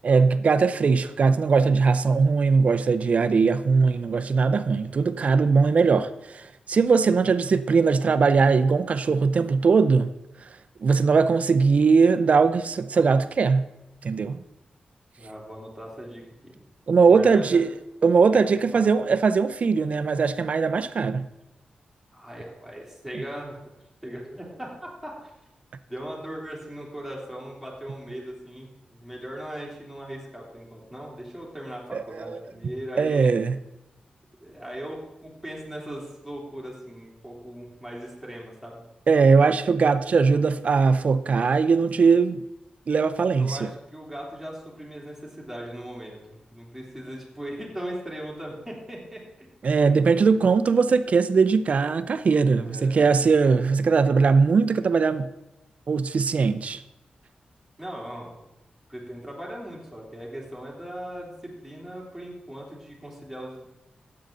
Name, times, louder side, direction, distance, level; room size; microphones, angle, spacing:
voice 1, 0.0-10.1 10.8-13.7 14.0-14.4 16.9-17.7 18.0-21.3 31.9-32.4 33.0-33.6 39.1-42.4 42.9-43.7 49.6-55.3 55.9-56.8, right 5 dB, 55° right, 0.6 m, -20 dB
voice 2, 15.2-16.6 17.0-17.7 18.6-18.9 22.1-23.7 24.0-25.3 25.9-33.3 34.4-38.9 43.3-49.5 52.6-53.6 57.8-58.4 58.9-63.6, right 1 dB, ahead, 3.1 m, -39 dB
13.0 x 8.6 x 3.9 m
wide cardioid pair, 135°, 3 cm